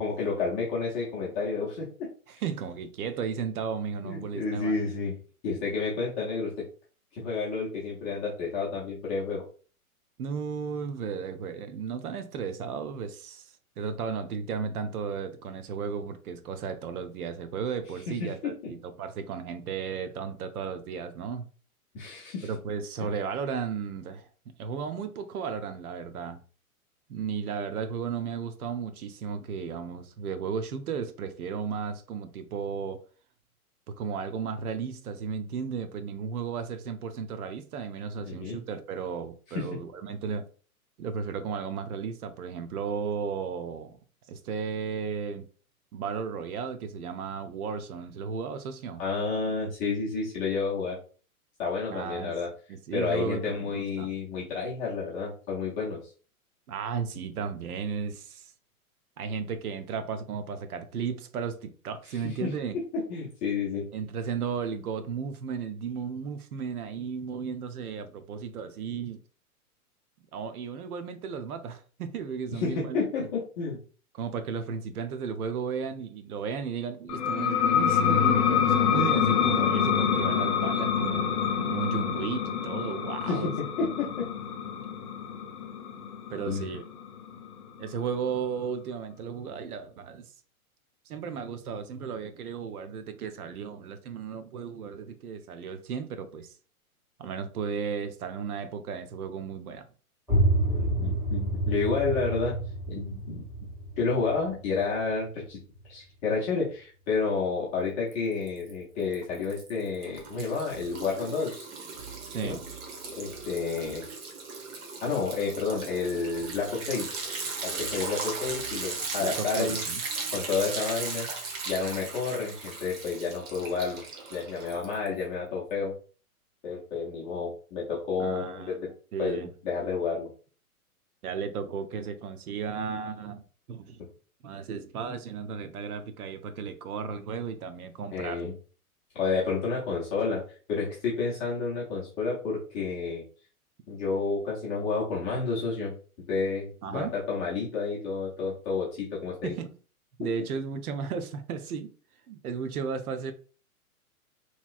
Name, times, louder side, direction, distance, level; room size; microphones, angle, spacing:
voice 1, 0.0-2.1 4.0-5.1 5.4-6.5 7.1-9.4 18.1-18.5 21.9-22.5 23.0-23.1 38.2-38.6 39.5-39.7 49.0-51.0 51.6-52.5 52.9-56.1 62.1-62.5 62.9-63.8 72.5-73.8 83.3-84.3 86.5-86.6 100.6-102.5 102.9-103.4 104.0-105.6 105.9-111.7 112.4-112.6 113.2-114.0 115.0-117.3 117.6-119.8 120.3-121.3 121.6-124.0 124.3-125.9 126.6-128.9 129.2-130.3 138.1-138.5 139.1-143.2 143.9-145.9 146.3-149.5 150.2-150.3, left 4 dB, 15° left, 0.4 m, -30 dB
voice 2, 2.3-4.7 10.2-21.4 22.4-24.3 24.6-26.4 27.1-33.0 34.0-40.4 41.0-43.9 44.3-45.4 45.9-49.0 51.9-52.3 52.7-54.1 56.7-58.5 59.2-62.8 63.9-69.2 70.3-73.3 74.1-81.3 81.7-83.5 86.3-86.8 87.8-90.3 91.1-96.5 97.2-99.9 112.3-112.7 119.2-120.0 128.2-128.7 129.1-129.5 131.2-134.0 134.4-138.5 146.8-147.1 149.4-149.7 150.2-151.9 152.3-153.3, right 6 dB, 75° right, 0.6 m, -34 dB
sound 1, 77.1-88.4, left 8 dB, 75° left, 0.7 m, -26 dB
sound 2, 100.3-105.9, right 1 dB, 5° right, 1.1 m, -29 dB
Liquid, 108.1-108.7 109.0-125.2, right 4 dB, 60° right, 1.1 m, -37 dB
3.0 x 2.8 x 2.3 m
hypercardioid pair, 130°, 44 cm